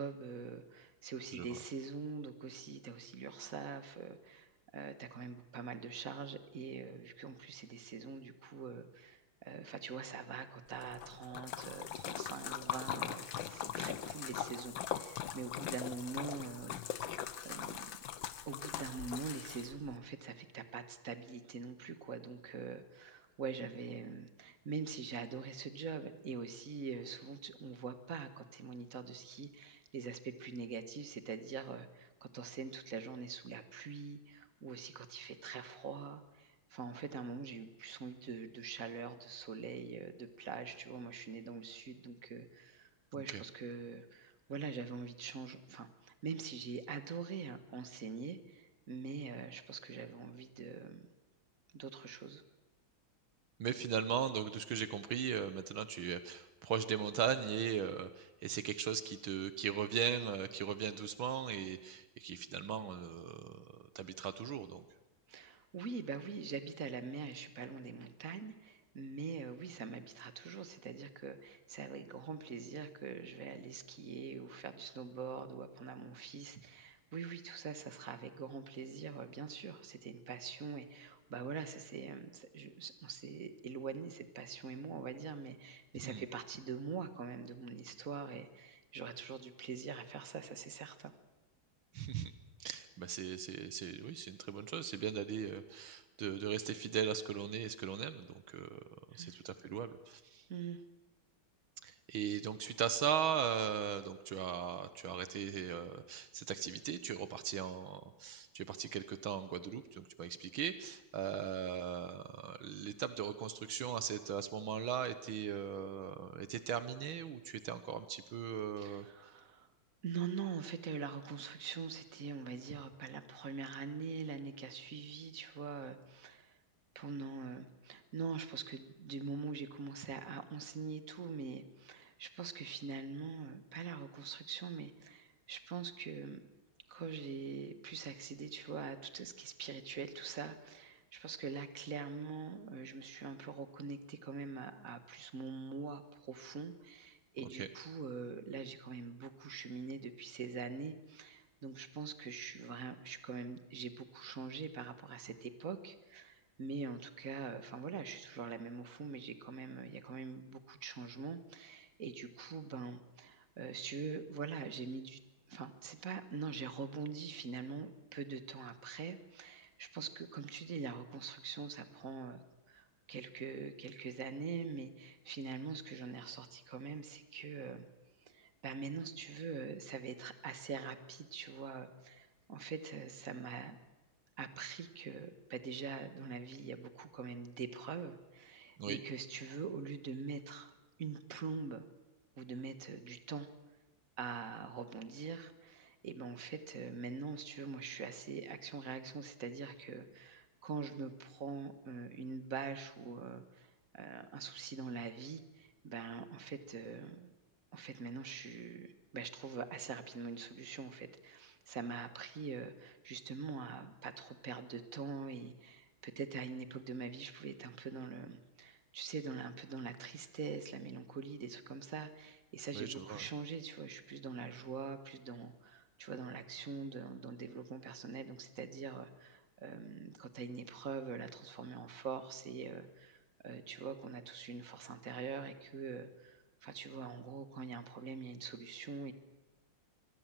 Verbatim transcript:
heu, c'est aussi Je des vois. saisons, donc aussi tu as aussi l'Urssaf, heu heu, tu as quand même pas mal de charges et heu, vu qu'en plus c'est des saisons du coup, heu heu, enfin tu vois ça va quand tu as trente, heu, trente-cinq, vingt, c'est c'est très cool les saisons. Mais au bout d'un moment, heu, hem, au bout d'un moment les saisons, bah, en fait ça fait que tu as pas de stabilité non plus quoi donc heu, ouais j'avais, hem, même si j'ai adoré ce job et aussi, heu, souvent tu on voit pas quand tu es moniteur de ski, les aspects plus négatifs, c'est-à-dire, heu, quand tu enseignes toute la journée sous la pluie ou aussi quand il fait très froid. Enfin en fait à un moment j'ai eu plus envie de de chaleur, de soleil, heu, de plage, tu vois? Moi je suis née dans le sud donc heu, ouais je OK. pense que, voilà, j'avais envie de change enfin, même si j'ai adoré, hein, enseigner, mais heu, je pense que j'avais envie de, hem, d'autre chose. Mais finalement, donc de ce que j'ai compris, heu, maintenant tu es proche des montagnes et heu et c'est quelque chose qui te qui revient, heu, qui revient doucement et et qui finalement, heu, t'habitera toujours donc? Oui, bah, oui, j'habite à la mer et je suis pas loin des montagnes, mais heu, oui, ça m'habitera toujours. C'est-à-dire que c'est avec grand plaisir que je vais aller skier ou faire du snowboard ou apprendre à mon fils. Oui, oui, tout ça, ça sera avec grand plaisir, heu, bien sûr. C'était une passion et bah, voilà, ça c'est, hem, ça je on s'est éloignés, cette passion et moi, on va dire, mais mais ça Mmh. fait partie de moi quand même, de mon histoire et j'aurai toujours du plaisir à faire ça, ça c'est certain. Bah, c'est c'est c'est oui, c'est une très bonne chose. C'est bien d'aller, heu, de de rester fidèle à ce que l'on est et ce que l'on aime donc heu, c'est tout à fait louable. Mmh. Et donc suite à ça, heu, donc tu as tu as arrêté, heu, cette activité, tu es reparti en tu es parti quelque temps en Guadeloupe, donc tu m'as expliqué. Heu, l'étape de reconstruction à cette à ce moment-là était, heu, était terminée ou tu étais encore un petit peu, heu Non, non, en fait, heu, la reconstruction, c'était, on va dire, pas la première année, l'année qui a suivi, tu vois? Heu, pendant, heu non, je pense que du moment où j'ai commencé à à enseigner et tout, mais je pense que finalement, heu, pas la reconstruction, mais je pense que, mmh, quand j'ai plus accédé, tu vois, à tout ce qui est spirituel, tout ça, je pense que là, clairement, heu, je me suis un peu reconnectée quand même à à plus mon moi profond et du OK. coup, heu, là, j'ai quand même beaucoup cheminé depuis ces années. Donc je pense que je suis vraim je suis quand même j'ai beaucoup changé par rapport à cette époque, mais en tout cas, heu, enfin voilà, je suis toujours la même au fond, mais j'ai quand même, il y a quand même beaucoup de changements et du coup, ben, heu, si tu veux, voilà, j'ai mis du enfin, c'est pas non, j'ai rebondi finalement peu de temps après. Je pense que comme tu dis, la reconstruction, ça prend, heu, quelques quelques années, mais finalement, ce que j'en ai ressorti quand même, c'est que, heu, bah, maintenant, si tu veux, heu, ça va être assez rapide, tu vois? En fait, heu, ça m'a appris que, bah, déjà dans la vie, il y a beaucoup quand même d'épreuves et Oui. que si tu veux, au lieu de mettre une plombe ou de mettre, du temps à rebondir et ben, en fait, heu, maintenant, si tu veux, moi, je suis assez action-réaction. C'est-à-dire que quand je me prends, heu, une bâche ou, heu heu, un souci dans la vie, ben, en fait, heu, en fait, maintenant, je suis bah, je trouve assez rapidement une solution, en fait. Ça m'a appris, heu, justement à pas trop perdre de temps et peut-être à une époque de ma vie, je pouvais être un peu dans le tu sais, dans la un peu dans la tristesse, la mélancolie, des trucs comme ça et ça, j'ai Oui, je beaucoup vois, ouais. changé, tu vois? Je suis plus dans la joie, plus dans, tu vois, dans l'action, dans dans le développement personnel, donc c'est-à-dire, heu, hem, quand tu as une épreuve, la transformer en force et heu heu, tu vois, qu'on a tous une force intérieure et que, heu, enfin, tu vois, en gros, quand il y a un problème, il y a une solution et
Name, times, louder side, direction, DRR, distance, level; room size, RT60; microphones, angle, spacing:
voice 1, 0.0-18.0 18.5-51.1 51.7-52.4 65.3-91.2 99.1-99.4 100.5-100.8 118.8-119.7 120.0-126.6 127.0-136.4 136.9-165.2 165.5-172.4 172.7-177.9 178.3-183.8 184.4-190.7 191.0-191.8 192.4-193.5 194.2-207.3 207.7-233.2 233.4-239.1, right 5 dB, 45° right, 10 dB, 1.8 m, -44 dB
Splash splatter, 10.8-19.9, left 10 dB, 70° left, 1.7 m, -41 dB
voice 2, 53.6-64.9 86.0-86.2 91.9-92.3 92.6-98.8 99.1-100.4 101.8-119.3 147.5-147.7 188.8-189.0 222.7-223.3, right 8 dB, 75° right, 12 dB, 1.9 m, -38 dB
25.0 x 22.5 x 7.5 m, 1.1 s
omnidirectional pair, 2.2 m